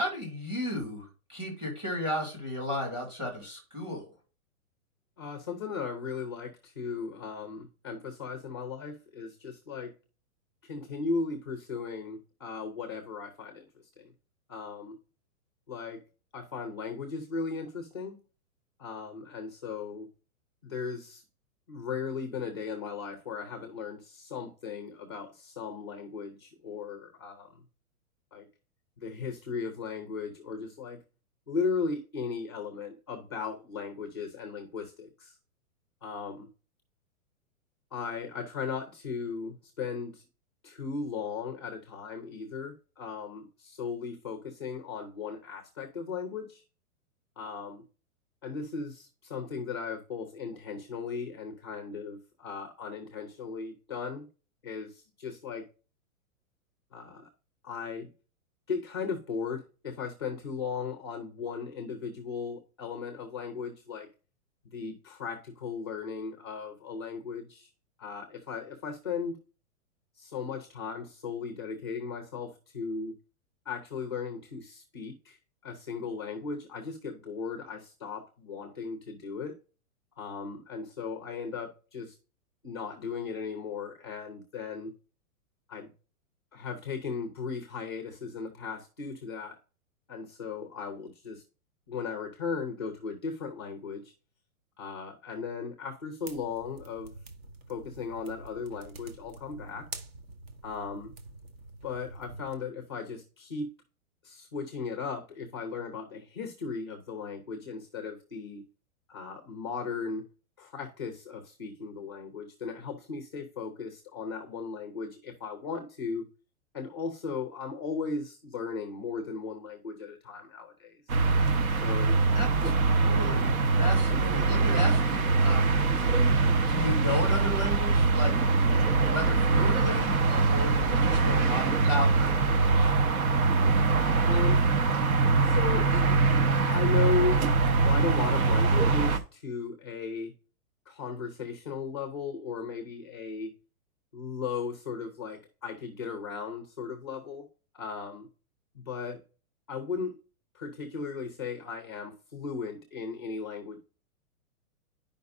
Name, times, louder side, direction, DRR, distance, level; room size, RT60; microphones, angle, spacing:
voice 1, 0.0-4.1 122.3-125.7 126.5-128.5 128.9-133.0, left 1 dB, 15° right, -1 dB, 2.3 m, -34 dB
voice 2, 5.2-9.9 10.6-14.1 14.5-15.0 15.7-16.0 16.3-18.2 18.8-20.1 20.6-21.2 21.7-27.6 28.3-28.5 29.0-31.0 31.5-35.4 36.0-36.5 37.9-40.2 40.6-46.6 47.4-47.8 48.4-54.3 54.6-55.6 56.9-57.3 57.6-58.1 58.7-64.1 64.6-67.7 68.0-69.4 70.2-73.1 73.7-79.6 80.2-82.2 82.6-84.9 85.7-85.9 86.5-89.6 90.1-91.4 91.9-94.1 94.8-97.1 97.7-99.9 100.6-101.1 101.8-103.7 104.2-108.6 109.1-110.2 110.6-116.3 116.7-121.2 121.7-122.2 122.6-122.8 133.8-134.7 135.4-135.9 136.7-140.3 140.9-143.5 144.1-147.4 147.7-148.3 148.7-149.2 149.7-150.2 150.5-153.8, left 5 dB, 20° left, 4 dB, 0.4 m, -36 dB
sound 1, 96.3-102.5, right 3 dB, 45° right, 1.0 m, -46 dB
sound 2, 121.1-139.2, right 3 dB, 80° right, 1.1 m, -23 dB
10.5 x 5.2 x 2.5 m, 0.35 s
hypercardioid pair, 175°, 42 cm